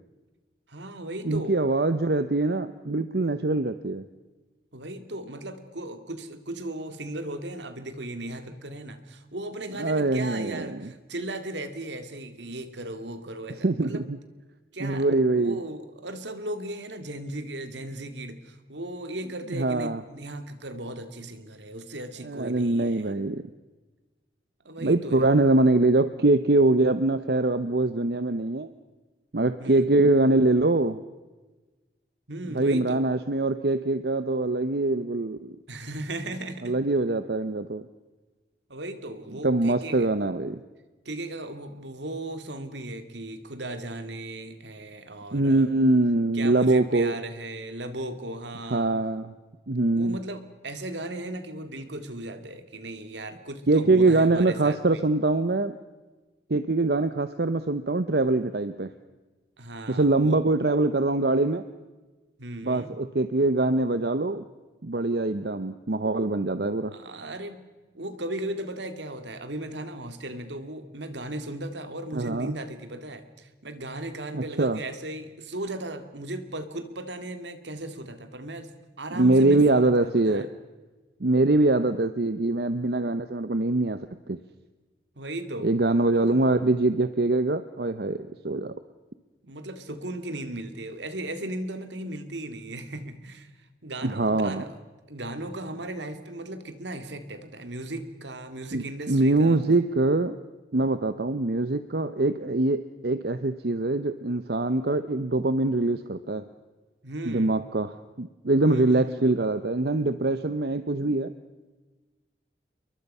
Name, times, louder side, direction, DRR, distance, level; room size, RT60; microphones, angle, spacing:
voice 1, 0.7-1.6 4.7-14.0 14.7-15.1 15.3-23.1 24.6-25.3 29.6-29.9 32.3-33.0 35.7-36.8 38.7-40.1 41.1-45.7 46.3-48.9 49.9-54.8 59.6-60.4 62.4-63.0 66.9-67.6 67.9-78.7 79.0-80.5 85.2-85.8 86.1-86.4 89.4-93.5 93.8-94.8 95.1-99.6 107.0-107.6 108.6-109.3, right 1 dB, 80° right, 9 dB, 2.2 m, -36 dB
voice 2, 1.3-4.0 9.8-10.8 13.6-14.2 14.8-15.6 19.5-20.0 22.2-23.5 24.8-28.7 29.3-31.0 32.5-35.6 36.6-37.9 39.4-40.6 45.3-47.1 48.7-49.3 49.7-50.2 53.7-55.8 56.5-58.9 59.9-61.6 62.6-64.4 64.8-66.9 72.1-72.5 74.3-74.8 79.1-80.5 81.2-84.4 85.6-88.7 94.0-94.6 98.7-100.4 100.7-106.4 107.3-107.9 108.2-111.3, right 2 dB, 60° right, 11 dB, 0.8 m, -23 dB
28.5 x 23.0 x 5.5 m, 1.2 s
head